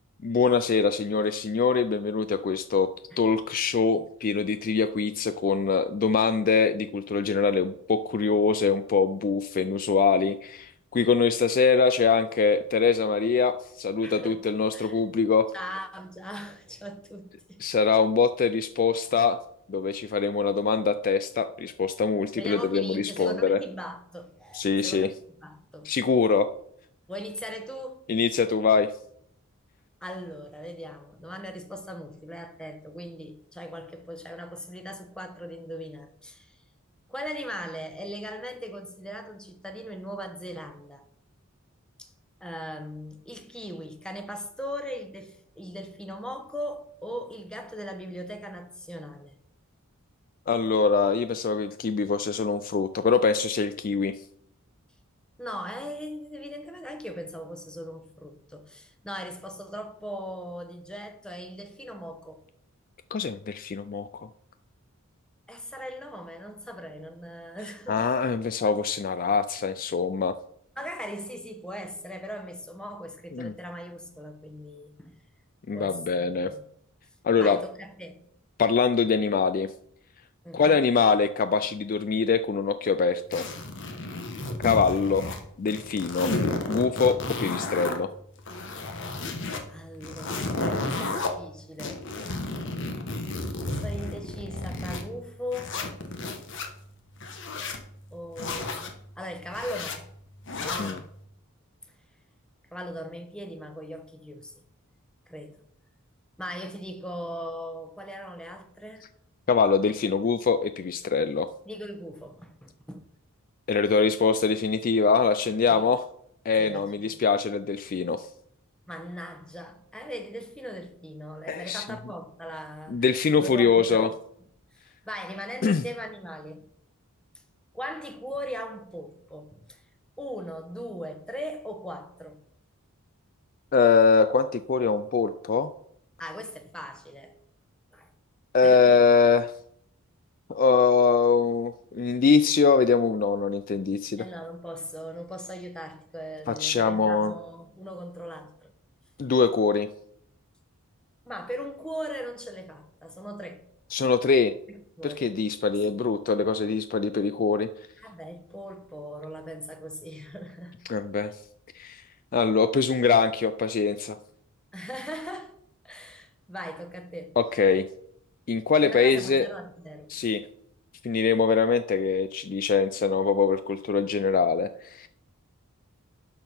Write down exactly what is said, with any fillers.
Buonasera signore e signori, benvenuti a questo talk show pieno di trivia quiz con domande di cultura generale un po' curiose, un po' buffe, inusuali. Qui con noi stasera c'è anche Teresa Maria, saluta tutto il nostro pubblico. Ciao, ciao, ciao a tutti. Sarà un botta e risposta dove ci faremo una domanda a testa, risposta multiple, Speriamo che dovremo vince, secondo me ti rispondere. batto. Sì, Secondo me sì, ti batto. sicuro. Vuoi iniziare tu? Inizia tu, vai. Allora, vediamo. Domanda e risposta multipla, è attento, quindi c'hai qualche, po- c'hai una possibilità su quattro di indovinare. Quale animale è legalmente considerato un cittadino in Nuova Zelanda? Ehm, il kiwi, il cane pastore, il, def- il delfino moco o il gatto della Biblioteca Nazionale? Allora, io pensavo che il kiwi fosse solo un frutto, però penso sia il kiwi. No, eh, evidentemente anche io pensavo fosse solo un frutto. No, hai risposto troppo di getto, è il delfino moco. Che cos'è un delfino moco? E sarà il nome, non saprei, non... Ah, eh, pensavo fosse una razza, insomma. Magari sì, sì, può essere, però è messo moco, è scritto Mm, lettera maiuscola, quindi può va essere. bene. Vai, Allora, tocca a te. parlando di animali, quale Mhm. animale è capace di dormire con un occhio aperto? Cavallo, delfino, gufo o pipistrello? Allora, questo è difficile. Sono indecisa tra gufo o... Allora, il cavallo no. Mm, Il cavallo dorme in piedi ma con gli occhi chiusi, credo. Ma io ti dico, quali erano le altre? Cavallo, delfino, gufo e pipistrello. Dico il gufo. E la tua risposta definitiva? Sì, L'accendiamo? Eh sì, no, mi accetto. dispiace del delfino. Mannaggia. Eh, vedi, delfino, delfino. Le- Me Eh l'hai fatta sì. apposta la, Delfino la domanda. furioso. Vai, rimanendo in tema animali. Quanti cuori ha un polpo? Uno, due, tre o quattro? Eh, quanti cuori ha un polpo? Ah, questo è facile. Vai. Eh, ho un indizio, vediamo un no, non niente indizi. Eh Dai. no, non posso, non posso aiutarti, eh, Facciamo diventiamo uno contro l'altro. due cuori. Ma per un cuore non ce l'hai fatta, sono tre. Sono tre. Tre Perché cuori. dispari? È Sì. brutto le cose dispari per i cuori. Vabbè, il polpo non la pensa così. Vabbè. Allora, ho preso un granchio, pazienza. Vai, tocca a te. Ok. In quale Per ora siamo zero a paese... zero. Sì, finiremo veramente che ci licenziano proprio per cultura generale.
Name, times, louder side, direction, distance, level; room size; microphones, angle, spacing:
voice 1, 0.2-2.9 3.2-15.5 17.6-19.4 19.7-23.6 24.5-25.1 25.8-26.5 28.1-28.9 50.5-54.1 63.1-64.3 67.9-70.3 73.3-73.5 75.7-76.5 77.2-77.6 78.6-79.7 80.5-83.4 84.6-85.2 85.6-86.3 86.7-88.1 100.8-101.0 109.5-111.5 113.7-116.0 116.5-118.3 121.5-121.8 122.9-124.1 125.6-125.8 133.7-135.7 138.5-139.5 140.5-144.2 146.5-147.3 149.2-149.9 153.9-154.5 155.0-157.7 160.9-161.3 161.8-162.0 162.3-164.2 167.4-167.9 168.5-169.5 170.1-170.5 171.0-175.1, left 5 dB, 40° left, 0.3 m, -23 dB
voice 2, 14.0-14.4 14.7-15.0 15.5-17.6 22.4-25.9 27.1-28.0 30.0-36.6 37.1-41.0 42.0-42.1 42.4-49.4 55.4-62.4 65.5-68.0 70.8-75.2 75.7-76.6 77.4-78.3 80.4-80.8 89.7-92.0 93.7-95.8 98.1-100.1 100.6-101.1 102.7-104.5 105.3-105.6 106.4-109.1 111.6-113.0 115.7-115.8 116.6-117.1 118.9-123.0 123.4-124.1 124.7-126.7 127.7-129.8 130.2-132.4 136.2-137.4 137.9-138.1 138.6-139.0 144.2-148.7 151.3-153.6 154.7-155.3 155.9-156.1 158.0-160.9 164.7-165.6 165.8-167.4 168.8-170.3, equal, 5° left, 1.0 m, -39 dB
sound 1, 83.3-85.4 85.7-88.0 88.4-89.6 90.0-91.3 91.8-95.0 95.5-96.7 97.2-97.8 98.4-98.9 99.5-100.0 100.5-101.0, left 2 dB, 55° left, 1.4 m, -32 dB
12.0 x 4.5 x 5.4 m
head